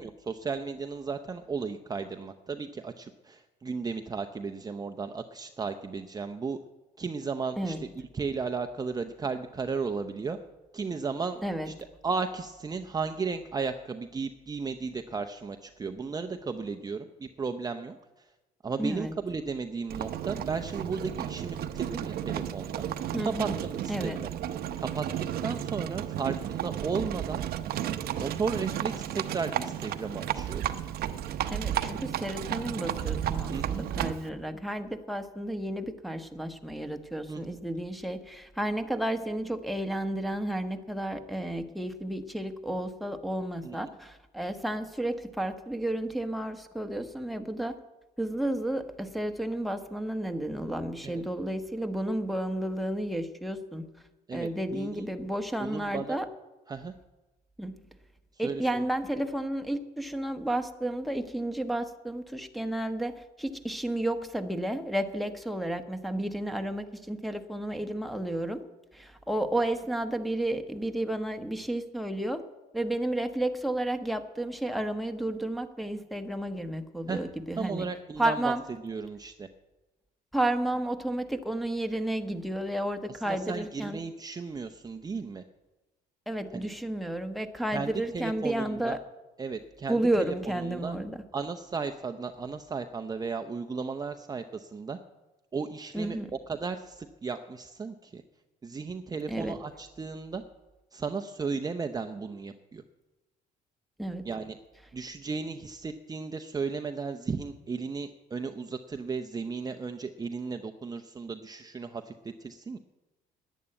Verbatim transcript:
yok. Sosyal medyanın zaten olayı kaydırmak. Tabii ki açıp gündemi takip edeceğim, oradan akışı takip edeceğim. Bu kimi zaman Evet. işte ülkeyle alakalı radikal bir karar olabiliyor. Kimi zaman Evet. işte A kişisinin hangi renk ayakkabı giyip giymediği de karşıma çıkıyor. Bunları da kabul ediyorum. Bir problem yok. Ama benim Evet. kabul edemediğim nokta, ben şimdi buradaki işimi bitirdim ya telefonda. Hı hı. Kapattım Evet. istedim. Kapattıktan sonra farkında olmadan motor refleks tekrar Instagram'ı açıyorum. Evet, çünkü serotonin basıyorsun Hı aslında hı. kaydırarak. Her defasında yeni bir karşılaşma Hı yaratıyorsun. hı. İzlediğin şey her ne kadar seni çok eğlendiren, her ne kadar e, keyifli bir içerik olsa Hı hı. olmasa e, sen sürekli farklı bir görüntüye maruz kalıyorsun ve bu da hızlı hızlı serotonin basmana neden olan bir şey. Evet. Dolayısıyla bunun bağımlılığını yaşıyorsun. E, Evet. Dediğin Bunun, gibi boş bunun bana anlarda Hı hı. Hı. E, söyle Yani söyle. ben telefonun ilk tuşuna bastığımda ikinci bastığım tuş genelde hiç işim yoksa bile refleks olarak mesela birini aramak için telefonumu elime alıyorum. O, o esnada biri biri bana bir şey söylüyor ve benim refleks olarak yaptığım şey aramayı durdurmak ve Instagram'a girmek Heh, oluyor gibi. tam Hani olarak bundan parmağım bahsediyorum işte. parmağım otomatik onun yerine gidiyor ve orada Aslında sen kaydırırken girmeyi düşünmüyorsun değil mi? evet Hani düşünmüyorum ve kendi kaydırırken bir anda telefonunda, evet, kendi buluyorum kendimi telefonunda orada. ana sayfada, ana sayfanda veya uygulamalar sayfasında o Hı işlemi hı. o kadar sık yapmışsın ki zihin telefonu Evet. açtığında sana söylemeden bunu yapıyor. Evet. Yani düşeceğini hissettiğinde söylemeden zihin elini öne uzatır ve zemine önce elinle dokunursun da düşüşünü hafifletirsin.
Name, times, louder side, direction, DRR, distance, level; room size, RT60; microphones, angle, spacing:
voice 1, 0.0-6.6 7.0-7.9 8.1-10.4 10.7-11.7 12.0-18.3 18.6-22.7 23.2-24.1 24.8-25.1 25.4-27.4 28.1-30.6 33.5-33.9 37.3-37.4 43.6-43.8 51.0-51.2 54.3-55.0 55.6-56.2 56.7-56.9 58.4-58.8 77.1-77.2 77.6-78.5 78.8-79.5 83.3-85.4 86.5-86.7 87.7-89.0 89.4-90.9 91.3-95.0 95.5-96.2 96.5-98.2 98.6-100.4 100.9-102.8 104.2-104.5 104.9-112.8, right 5 dB, 20° right, 7 dB, 0.7 m, -35 dB
voice 2, 18.8-19.1 23.1-23.5 23.9-24.2 31.5-47.8 48.2-53.9 54.3-56.3 57.6-57.8 58.4-68.6 68.9-72.4 72.7-77.9 78.2-78.6 80.3-84.0 86.3-89.0 89.9-91.2 95.9-96.3 99.3-99.6 104.0-104.3, right 1 dB, ahead, 5 dB, 1.2 m, -32 dB
Livestock farm animals working animals, 19.9-34.3, right 10 dB, 65° right, 0.8 m, -33 dB
11.0 x 10.0 x 8.8 m, 1.1 s
cardioid pair, 110°, 17 cm